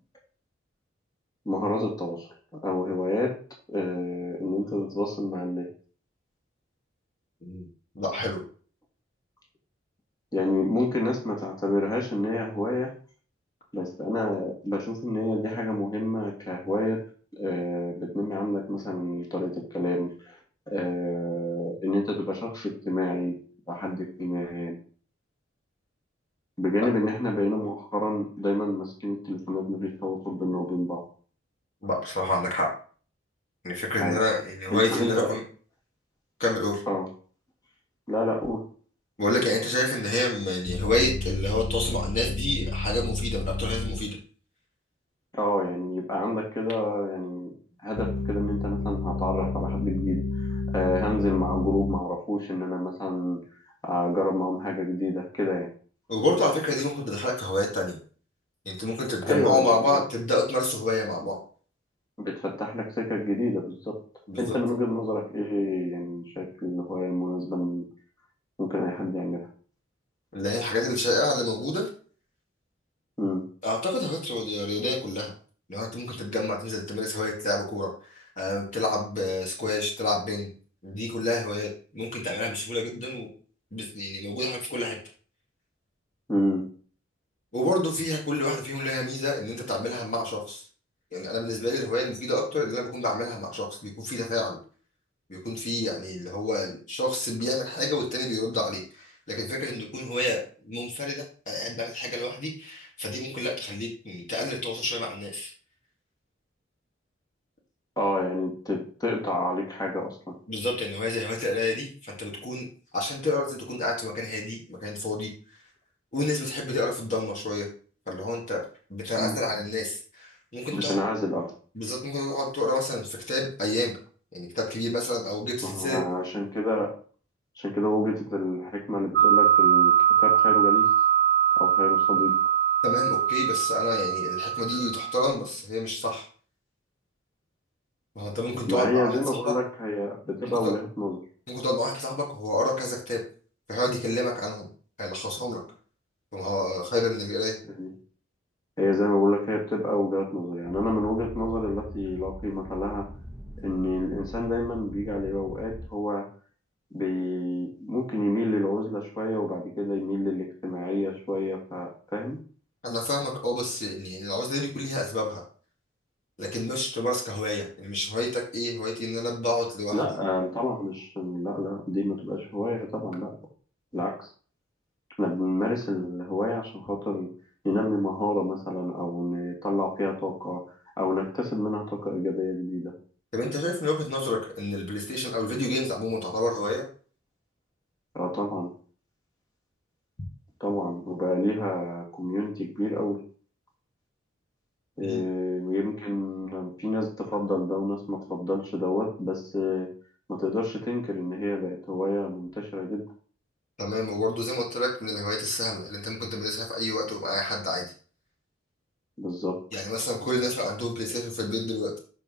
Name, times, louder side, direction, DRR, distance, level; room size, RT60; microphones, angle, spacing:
voice 1, 1.5-2.3 2.6-3.3 3.7-5.7 10.3-12.9 13.7-17.0 17.3-20.4 20.7-23.4 23.7-24.8 26.6-31.0 34.0-34.2 34.7-35.3 36.9-37.0 38.1-38.6 45.3-47.5 47.8-50.2 50.5-53.4 53.8-55.7 59.2-60.0 62.2-64.0 64.4-67.8 68.6-69.5 73.2-73.5 86.3-86.7 108.0-110.3 119.2-119.4 120.7-121.5 125.6-126.9 127.6-130.9 131.6-132.4 138.7-141.2 147.8-147.9 148.8-153.1 153.6-156.2 156.9-162.4 169.9-173.3 173.9-174.3 175.2-177.3 177.6-180.6 181.0-182.9 188.1-188.7 190.6-193.2 195.0-199.9 200.3-203.0 209.2-209.6, left 1 dB, 20° left, -1 dB, 2.2 m, -28 dB
voice 2, 8.0-8.4 31.8-32.7 33.6-35.4 36.4-36.8 39.2-44.2 56.1-58.0 58.7-61.4 64.3-64.6 70.3-71.9 73.6-75.3 75.7-80.5 80.8-83.3 83.7-85.0 87.5-90.6 91.1-94.6 95.3-100.4 100.6-105.5 110.5-112.7 112.9-115.3 116.1-117.7 118.1-118.6 118.9-121.0 121.8-124.0 124.3-126.0 132.8-136.3 138.2-139.5 140.4-140.7 141.5-143.2 143.7-144.7 145.0-145.6 146.3-147.6 162.8-165.4 166.4-170.1 183.3-186.8 195.0-195.2 203.8-207.9 209.7-212.0, left 2 dB, 40° left, -2 dB, 1.9 m, -29 dB
sound 1, 40.7-44.0 48.0-52.0, left 3 dB, 75° left, 0.7 m, -30 dB
sound 2, 129.2-135.3, right 10 dB, 55° right, 0.5 m, -21 dB
sound 3, 150.6-155.9, equal, ahead, 1.1 m, -41 dB
5.5 x 4.8 x 6.3 m, 0.40 s
head